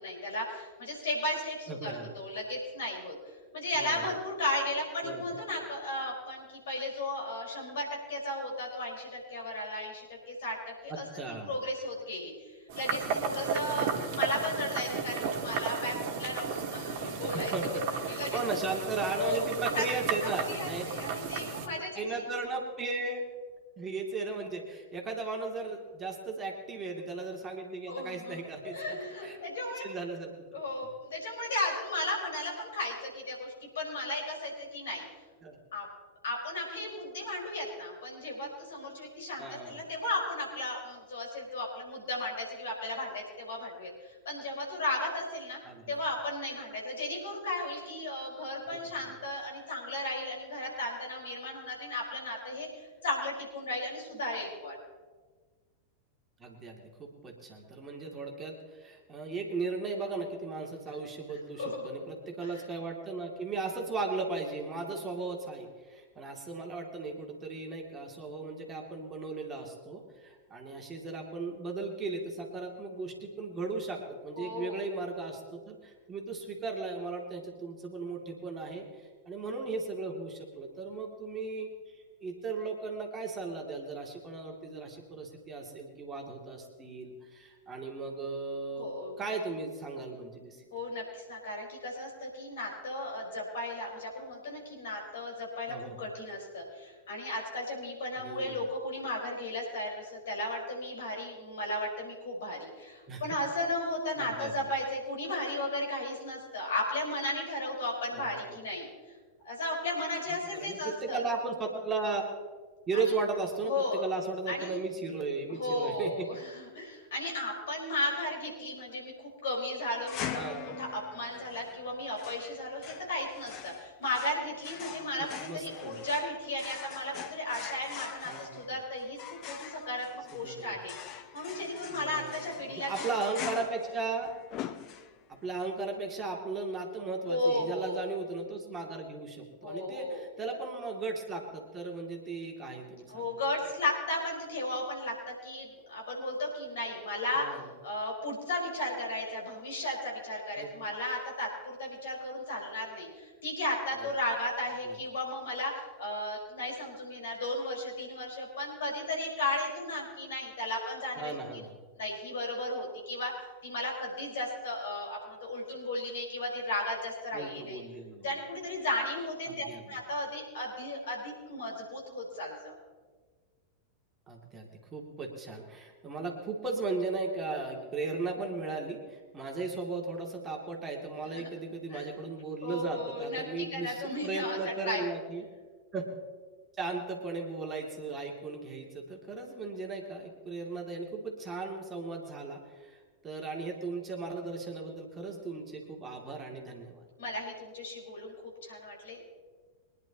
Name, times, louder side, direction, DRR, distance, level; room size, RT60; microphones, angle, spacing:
voice 1, 0.0-3.1 3.5-17.8 18.1-18.4 19.2-19.9 20.2-22.1 27.9-29.9 30.5-35.0 35.7-35.8 36.2-45.6 45.9-54.8 61.6-61.9 62.4-62.5 74.3-74.9 88.8-89.1 90.7-108.9 109.4-111.2 112.9-113.0 113.6-114.1 114.5-114.8 115.5-119.1 119.4-133.1 137.3-138.1 139.6-140.2 143.1-161.6 161.9-167.8 168.2-172.7 181.3-181.5 181.9-182.1 182.6-185.0 197.2-198.3 198.6-199.2, left 1 dB, 60° left, -1 dB, 4.8 m, -35 dB
voice 2, 1.7-2.1 3.7-4.1 5.0-5.2 10.9-11.5 13.6-14.1 17.2-20.8 21.9-23.2 23.8-29.4 29.8-30.3 35.4-35.6 39.4-39.8 45.6-46.0 48.7-48.8 56.4-90.6 95.7-96.0 98.2-98.7 103.1-103.2 104.2-104.6 108.1-108.3 110.5-112.2 112.9-116.3 120.3-120.8 125.2-126.0 128.2-128.7 130.3-130.8 131.9-134.3 135.3-143.3 147.4-147.7 150.6-150.7 154.0-154.1 154.8-155.0 161.2-161.7 167.3-168.3 169.5-170.0 174.3-185.5 185.9-186.0 186.7-193.0 193.2-197.0, right 3 dB, 20° right, 0 dB, 2.5 m, -36 dB
sound 1, 12.7-21.7, right 5 dB, 45° right, 2.0 m, -34 dB
sound 2, 120.1-135.4, left 11 dB, 35° left, 0.9 m, -43 dB
24.0 x 11.0 x 3.0 m, 1.4 s
figure-of-eight pair, 90°, 0 cm